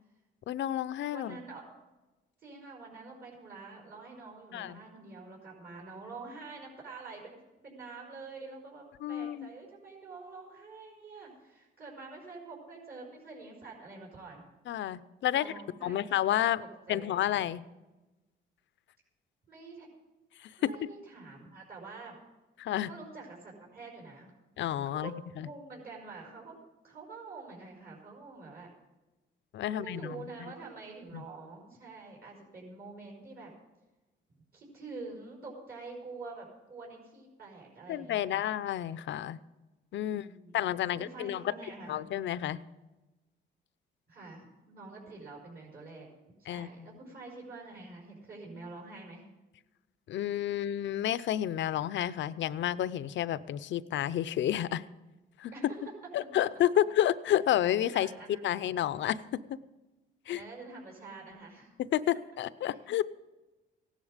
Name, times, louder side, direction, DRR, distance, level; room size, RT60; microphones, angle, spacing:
voice 1, 0.5-1.4 4.5-4.8 9.0-9.5 14.7-15.5 15.8-16.6 16.9-17.6 20.4-20.9 22.6-22.9 24.6-25.5 29.5-30.2 31.1-31.2 37.9-39.4 39.9-40.3 40.5-41.5 41.9-42.6 46.5-46.9 50.1-54.8 55.4-55.5 56.1-58.1 58.4-59.4 60.3-60.4 61.9-63.0, left 11 dB, 70° left, 17 dB, 0.6 m, -30 dB
voice 2, 1.1-1.7 2.4-14.4 15.3-16.1 16.9-17.2 19.5-19.9 20.6-22.2 22.9-24.3 24.8-26.6 26.8-28.7 29.7-33.5 34.5-38.5 39.9-40.6 40.9-41.9 44.1-46.1 46.4-49.2 55.5-55.8 57.9-58.6 60.3-61.8, right 3 dB, 50° right, -3 dB, 5.1 m, -47 dB
16.0 x 11.5 x 5.0 m, 1.1 s
cardioid pair, 90°, 20 cm